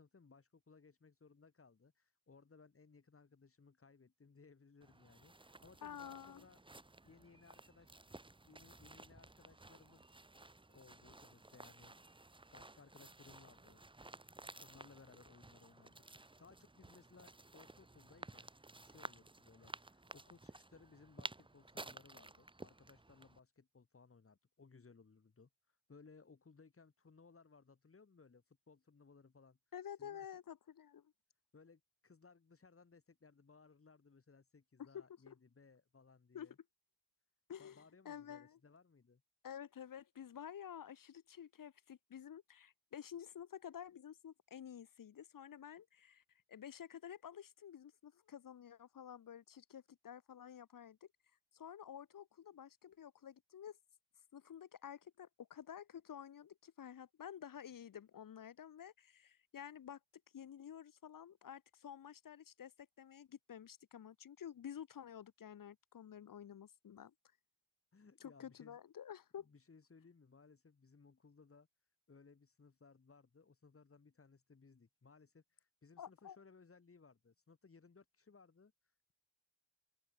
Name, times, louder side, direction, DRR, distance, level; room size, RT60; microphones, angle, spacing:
voice 1, 0.0-6.6 7.0-7.9 8.5-10.2 10.7-13.8 14.6-18.5 18.8-29.6 30.0-30.4 31.5-36.6 37.6-39.2 67.9-68.8 69.4-79.1, left 4 dB, 30° left, 2.4 m, -63 dB
sound 1, 4.8-23.4, right 2 dB, 10° right, 1.0 m, -55 dB
voice 2, 5.8-6.5 29.7-31.1 34.8-35.3 36.3-36.5 37.5-38.6 39.4-46.2 46.5-51.1 51.5-53.8 54.3-60.0 60.3-62.7 63.0-67.1 68.2-69.5 76.0-76.4, left 9 dB, 45° left, 0.8 m, -51 dB
open air
wide cardioid pair, 155°, 45 cm